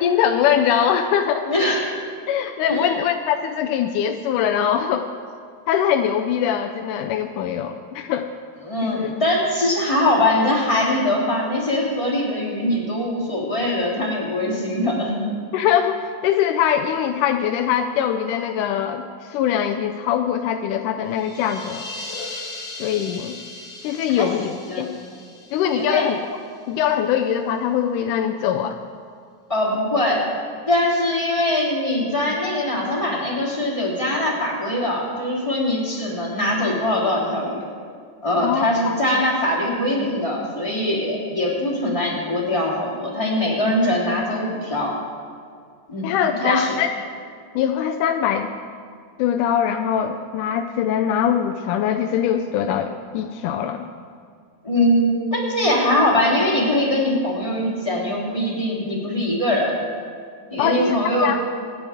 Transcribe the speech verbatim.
心疼了，你知道吗？对，问问他是不是可以结束了，然后他是很牛逼的，真的那个朋友。嗯，但其实还好吧，你在海里的话，那些河里的鱼你都无所谓的，他们也不会心疼。但是他因为他觉得他钓鱼的那个数量已经超过他觉得他的那个价格，所以就是有有，如果你钓了很你钓了很多鱼的话，他会不会让你走啊？呃，不会，但是因为你在那个两三百那个是有加拿大法规的，就是说你只能拿走多少多少条鱼，呃，它是加拿大法律规定的，所以也不存在你多钓好多，他每个人只能拿走五条。你看，但是你花三百多刀，然后拿只能拿五条，那就是六十多刀一条了。嗯，但这也还好吧，因为你可以跟你朋友一起，你又不一定，你不是一个人，你跟你朋友。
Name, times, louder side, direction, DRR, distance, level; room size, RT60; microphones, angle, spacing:
voice 1, 0.0-1.5 2.3-5.1 5.7-8.3 8.8-9.1 15.5-21.9 22.8-23.4 23.8-24.9 25.5-26.2 26.7-28.8 38.4-39.0 46.0-46.9 47.6-48.5 49.2-53.9 60.6-61.0 61.2-61.4, left 9 dB, 80° left, 5 dB, 1.9 m, -22 dB
voice 2, 1.5-1.8 2.7-2.9 8.6-15.2 24.1-24.3 24.7-24.9 25.7-26.0 29.5-30.3 30.7-37.6 38.2-44.9 45.9-46.1 46.4-46.7 54.6-59.7 60.5-61.3, left 1 dB, 10° left, -5 dB, 2.6 m, -22 dB
sound 1, 21.1-26.7, left 2 dB, 35° left, 1.9 m, -38 dB
27.5 x 10.0 x 3.6 m, 2.1 s
omnidirectional pair, 4.0 m